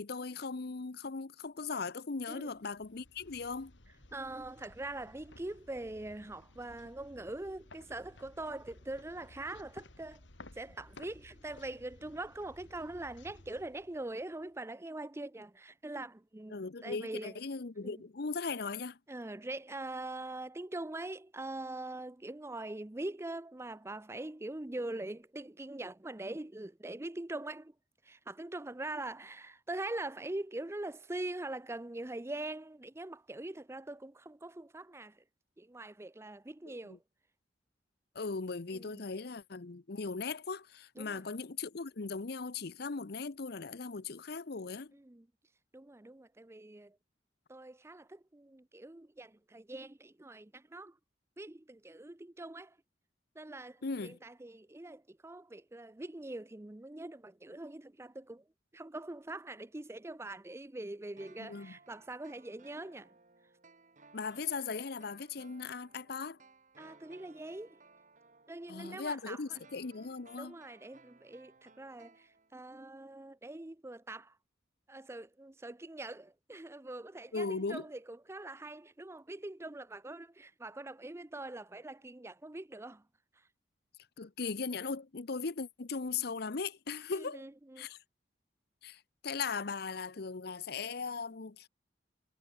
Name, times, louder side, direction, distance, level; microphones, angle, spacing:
voice 1, 0.0-3.7 16.5-19.0 36.7-36.8 38.1-44.9 53.8-54.2 61.4-61.7 64.1-66.4 68.7-70.6 77.3-77.8 84.2-87.4 87.8-88.0 88.8-91.7, left 4 dB, 60° left, 0.8 m, -38 dB
sound 1, 2.4-14.5, left 2 dB, 85° left, 2.7 m, -57 dB
voice 2, 4.1-10.2 10.5-17.4 17.8-18.0 19.1-27.7 28.0-35.2 35.6-37.0 38.7-39.0 41.0-41.2 44.9-45.3 45.7-47.0 47.5-51.0 51.4-52.8 53.4-58.4 58.7-63.1 66.8-67.8 68.5-69.6 70.4-74.4 74.9-83.0 83.4-83.5 87.1-87.9, right 2 dB, 15° right, 0.5 m, -43 dB
sound 2, 61.2-72.8 73.1-73.2, right 3 dB, 45° right, 3.5 m, -61 dB
head